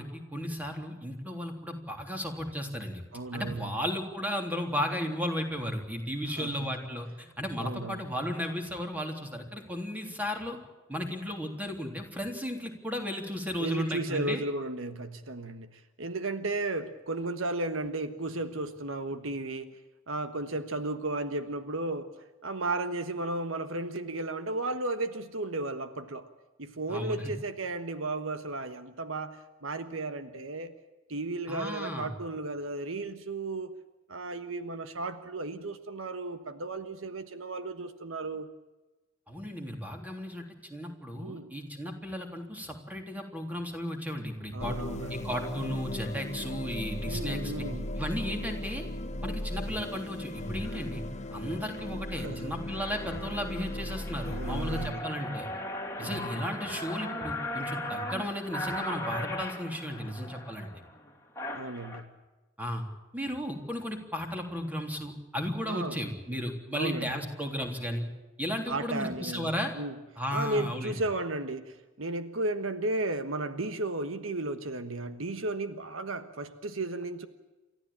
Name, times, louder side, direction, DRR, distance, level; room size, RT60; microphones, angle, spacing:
voice 1, 0.0-3.0 3.3-10.6 10.9-14.4 26.9-27.3 31.5-32.1 39.3-44.8 45.1-47.7 48.0-48.8 49.2-51.0 51.3-55.5 56.0-60.7 62.6-62.8 63.1-68.1 68.4-69.7 70.2-71.0, equal, 10° right, 3 dB, 3.4 m, -34 dB
voice 2, 3.1-3.7 6.4-6.7 7.6-8.0 13.6-19.7 20.1-22.1 22.4-26.3 26.6-30.7 31.1-33.7 34.1-38.5 41.2-41.5 44.5-45.3 47.0-47.9 52.2-52.6 54.2-55.0 56.0-56.5 61.5-62.1 65.6-66.0 66.7-67.2 68.7-69.9 70.3-77.3, right 2 dB, 75° right, 10 dB, 1.3 m, -34 dB
sound 1, 44.6-54.9, left 1 dB, 35° left, 1.7 m, -37 dB
sound 2, 49.8-50.0 50.6-50.9 51.4-51.8 52.2-52.3 52.6-62.0, left 1 dB, 15° left, 3.0 m, -38 dB
29.0 x 13.5 x 8.8 m, 1.1 s
head